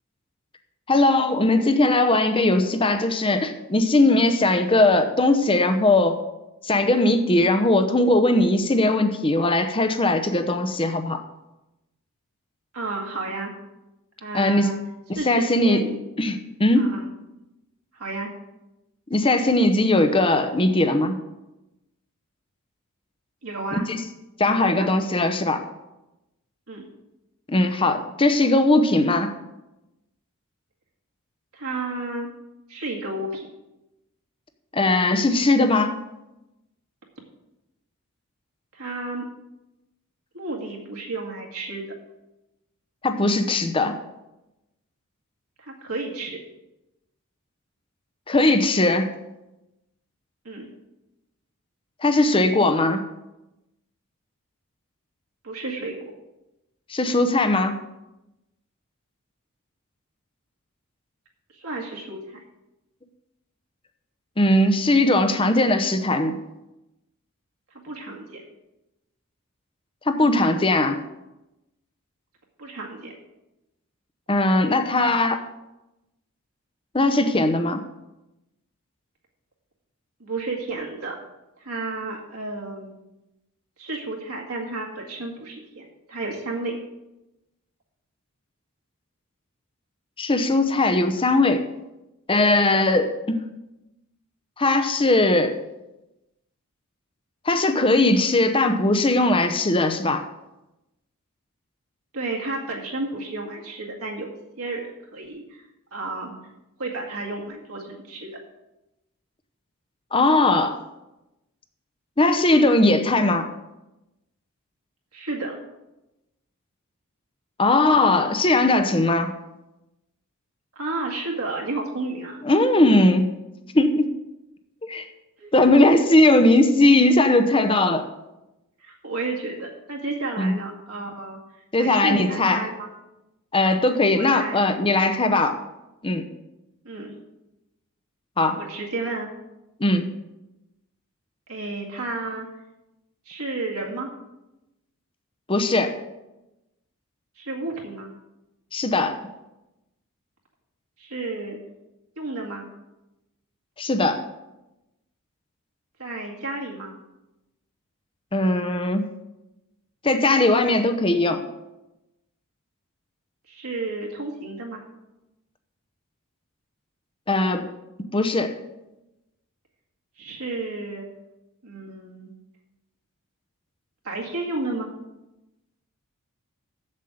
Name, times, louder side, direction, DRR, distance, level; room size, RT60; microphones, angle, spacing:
voice 1, 0.9-6.2 6.6-11.2 14.3-14.7 15.1-15.8 16.2-16.9 19.1-21.2 23.7-24.0 24.4-25.6 27.5-29.3 34.7-36.0 43.0-44.0 48.3-49.1 52.0-53.0 56.9-57.7 64.4-66.4 70.1-71.0 74.3-75.4 76.9-77.8 90.2-91.6 92.3-93.4 94.6-95.6 97.4-100.2 110.1-110.8 112.2-113.5 117.6-119.3 122.4-123.3 123.7-124.1 124.8-125.0 125.5-128.0 130.4-130.6 131.7-132.7 133.5-135.6 136.0-136.2 138.4-138.6 139.8-140.1 145.5-146.0 148.7-149.2 153.8-154.2 158.3-159.1 160.0-161.5 167.3-167.7 168.1-168.5, left 2 dB, 25° left, 8 dB, 0.8 m, -19 dB
voice 2, 12.7-13.5 14.2-14.8 15.1-16.0 16.8-17.1 17.9-18.3 23.4-23.9 24.5-24.9 26.7-26.9 31.5-32.3 32.7-33.5 38.7-39.3 40.3-41.9 45.6-46.4 50.4-50.7 55.4-56.0 61.5-62.4 67.8-68.4 72.6-73.1 80.2-81.2 81.6-83.0 83.8-86.8 102.1-105.6 105.9-106.3 106.8-108.3 115.1-115.6 120.8-122.4 125.4-125.8 128.8-131.4 131.8-132.9 134.1-134.6 136.8-137.1 138.5-139.3 141.5-142.5 143.3-144.1 147.4-148.1 151.0-151.6 152.2-152.7 156.0-157.0 163.5-164.8 170.2-171.1 171.6-172.3 174.0-174.9, right 2 dB, 75° right, -1 dB, 2.0 m, -32 dB
7.6 x 7.3 x 7.8 m, 0.96 s
head